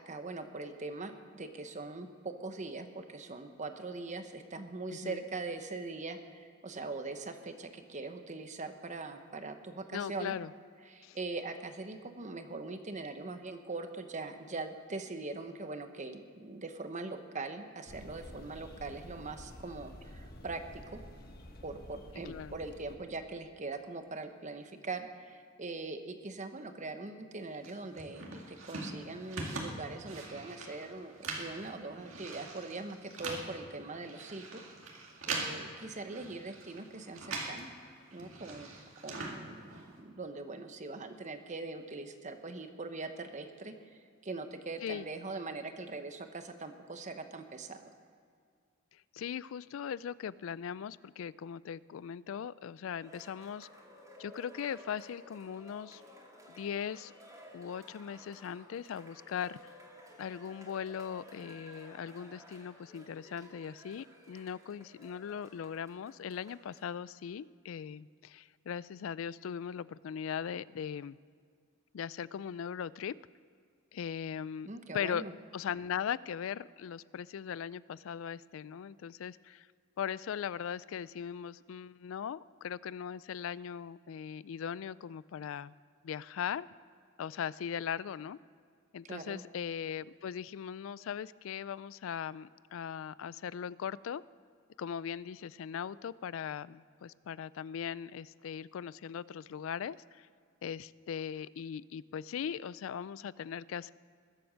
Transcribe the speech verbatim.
Acá, bueno, por el tema de que son pocos días, porque son cuatro días, estás muy cerca de ese día, o sea, o de esa fecha que quieres utilizar para, para tus No, vacaciones. claro. Eh, acá sería como mejor un itinerario más bien corto, ya, ya decidieron que, bueno, que de forma local, hacerlo de forma local es lo más como práctico por, por, el, Claro. por el tiempo ya que les queda como para planificar. Eh, y quizás, bueno, crear un itinerario donde te consigan lugares donde puedan hacer una o dos actividades por día, más que todo por el tema de los hijos. Eh, quizás elegir destinos que sean cercanos, ¿no? Con, con- donde, bueno, si vas a tener que de utilizar, pues ir por vía terrestre, que no te quede tan Sí. lejos, de manera que el regreso a casa tampoco se haga tan pesado. Sí, justo es lo que planeamos porque como te comento, o sea, empezamos, yo creo que fácil como unos diez u ocho meses antes a buscar algún vuelo, eh, algún destino pues interesante y así. No coinci- no lo logramos. El año pasado sí, eh, gracias a Dios tuvimos la oportunidad de, de, de hacer como un Eurotrip. Em, Mm, qué pero, bueno. o sea, nada que ver los precios del año pasado a este, ¿no? Entonces, por eso la verdad es que decidimos, "Mm, no, creo que no es el año eh, idóneo como para viajar, o sea, así de largo, ¿no? Claro. Entonces, eh, pues dijimos, no, ¿sabes qué? Vamos a, a hacerlo en corto, como bien dices, en auto, para, pues, para también este, ir conociendo otros lugares. Este, y, y pues sí, o sea, vamos a tener que hacer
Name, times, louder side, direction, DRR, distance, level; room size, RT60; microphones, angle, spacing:
voice 1, 0.0-10.3 10.9-21.0 21.6-37.7 38.1-38.7 39.0-43.9 44.2-47.9 74.7-75.3 89.1-89.4, right 3 dB, 35° right, 7 dB, 1.0 m, -42 dB
voice 2, 4.9-5.2 9.9-10.5 11.0-11.2 22.3-22.5 44.8-45.1 48.9-53.7 54.2-56.0 56.5-57.1 57.5-59.6 60.2-71.2 71.9-73.1 73.9-74.7 74.9-75.2 75.5-79.7 80.0-85.7 86.0-86.7 87.2-88.4 88.9-94.2 94.8-100.3 100.6-103.9, left 8 dB, 70° left, 20 dB, 0.3 m, -39 dB
sound 1, 17.9-23.0, left 1 dB, 50° left, 1.4 m, -50 dB
sound 2, 27.6-37.7 37.9-40.0, right 3 dB, 75° right, 2.1 m, -42 dB
Cheering, 53.0-66.8, equal, 15° right, 2.4 m, -55 dB
21.0 x 7.9 x 6.3 m, 2.2 s
head